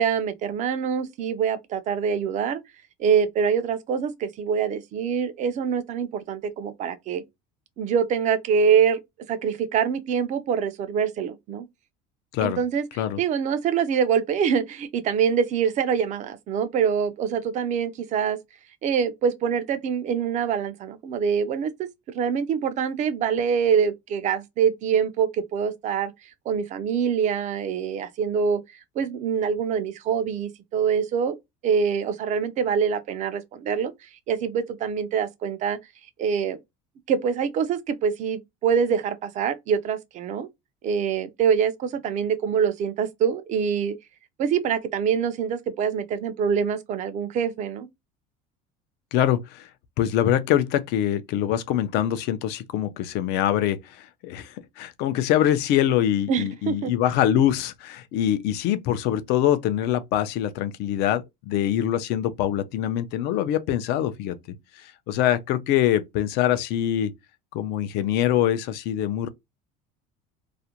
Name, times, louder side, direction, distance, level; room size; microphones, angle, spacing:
voice 1, 0.0-2.6 3.0-7.2 7.8-9.0 9.3-11.7 12.4-12.8 13.2-18.4 18.8-21.9 22.1-28.6 29.0-31.3 31.6-35.8 36.2-36.6 37.1-40.5 40.8-44.0 44.4-47.9 56.3-56.9, right 7 dB, 40° right, 0.4 m, -25 dB
voice 2, 49.1-49.7 50.0-67.1 67.5-69.3, left 11 dB, 60° left, 0.4 m, -24 dB
2.4 x 2.1 x 2.8 m
cardioid pair, 135°, 19 cm